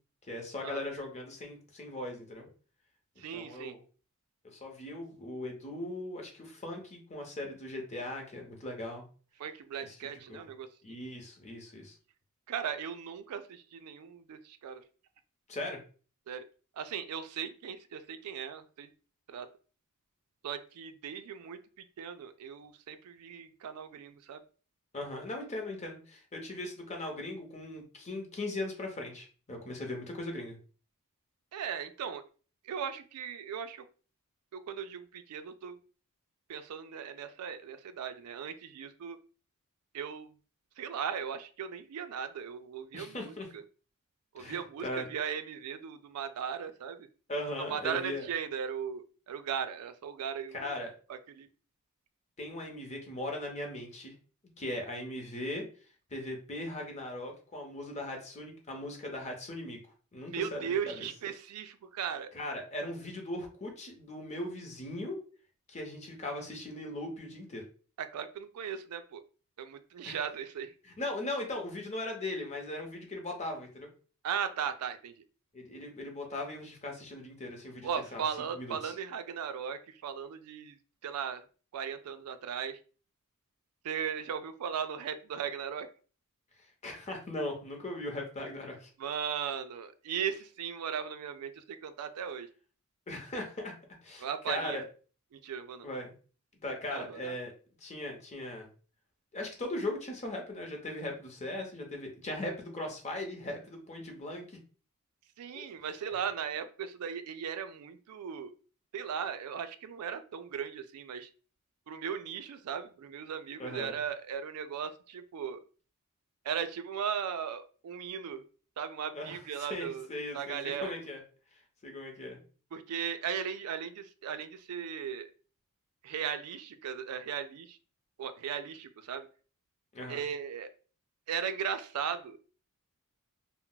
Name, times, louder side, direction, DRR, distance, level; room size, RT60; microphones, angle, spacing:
voice 1, 0.3-2.5 3.3-3.8 4.4-9.1 9.8-9.9 10.3-10.4 10.8-12.0 15.5-15.8 24.9-30.6 42.9-43.5 44.4-45.1 47.3-48.3 50.5-50.9 52.4-54.1 54.6-55.6 56.1-59.8 60.1-61.1 62.3-65.2 65.7-67.6 70.0-70.2 70.8-73.9 75.5-78.2 78.5-78.9 86.8-88.9 93.1-93.7 94.0-94.8 95.8-96.1 96.6-97.5 97.8-98.7 99.3-104.6 105.5-105.6 113.6-114.0 119.1-121.2 121.8-122.4 129.9-130.2, left 1 dB, 30° left, 2 dB, 0.7 m, -39 dB
voice 2, 3.2-3.7 9.4-10.7 12.5-14.8 16.3-16.4 16.8-18.9 19.3-19.5 20.4-21.6 22.0-24.4 31.5-32.2 32.6-33.8 34.5-35.8 36.5-39.2 39.9-40.3 40.8-43.6 44.3-47.1 47.6-50.7 51.1-51.5 60.3-62.3 68.0-69.2 69.6-70.7 74.2-75.2 77.8-80.8 81.0-81.4 81.7-82.8 83.8-85.9 89.0-92.5 94.2-94.8 95.3-95.9 96.9-97.3 105.4-108.5 108.9-111.3 111.9-115.6 116.4-118.4 118.8-120.1 120.3-120.9 122.7-125.3 126.0-127.8 128.2-129.3 130.1-130.7 131.3-132.4, right 7 dB, 90° right, 10 dB, 0.3 m, -37 dB
2.2 x 2.0 x 3.7 m, 0.38 s
head